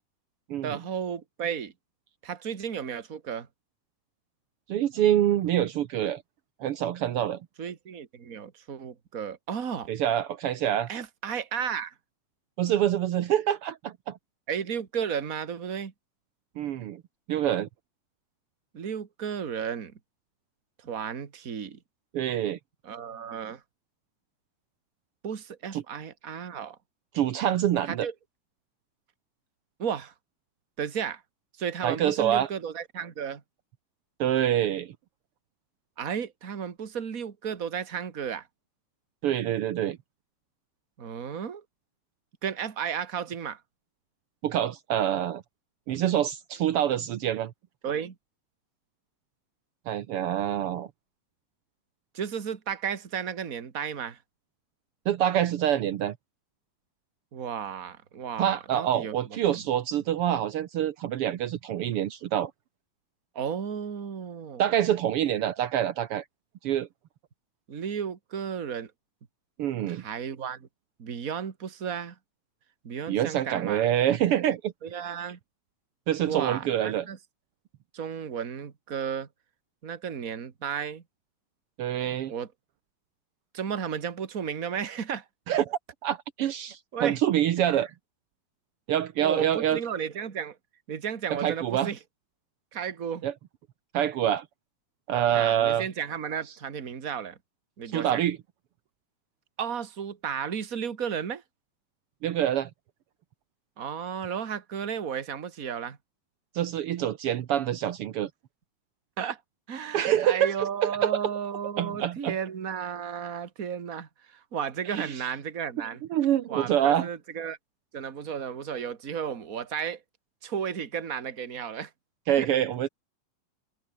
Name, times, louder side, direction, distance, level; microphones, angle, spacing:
voice 1, 0.6-1.7 2.2-3.5 7.6-9.9 10.9-11.9 14.5-15.9 18.7-19.9 20.8-21.8 22.8-23.6 25.2-26.8 27.9-28.1 29.8-30.1 30.8-31.2 31.6-33.4 36.0-38.5 41.0-41.6 42.4-43.6 47.8-48.1 52.1-54.2 57.3-59.4 63.3-64.6 67.7-68.9 69.9-70.7 71.0-72.1 72.8-73.9 74.8-75.4 76.2-77.2 77.9-79.3 79.8-81.0 82.3-82.5 83.5-85.2 86.9-87.2 87.6-87.7 89.2-90.6 90.9-92.0 92.7-93.3 95.3-97.4 97.8-98.2 99.6-101.4 103.8-106.0 109.2-109.4 109.7-116.0 116.5-117.6 117.9-120.0 120.4-121.9 122.4-122.5, right 7 dB, 35° right, 1.5 m, -33 dB
voice 2, 4.7-6.2 6.6-7.4 9.9-10.9 12.6-14.2 16.6-17.0 17.3-17.7 22.1-22.6 25.7-25.8 27.1-28.1 31.8-32.5 34.2-34.9 39.2-40.0 44.4-45.4 45.9-47.5 49.9-50.9 55.0-56.1 58.4-62.5 64.6-66.2 66.6-66.9 69.6-70.0 73.1-74.7 76.1-77.1 81.8-82.3 85.5-87.9 88.9-89.8 91.3-91.9 93.2-93.3 93.9-94.4 95.1-95.8 97.9-98.4 102.2-102.7 106.5-108.3 109.9-111.1 111.8-112.3 114.9-115.1 116.1-117.1 122.3-122.9, right 11 dB, 85° right, 1.2 m, -26 dB
omnidirectional pair, 4.0 m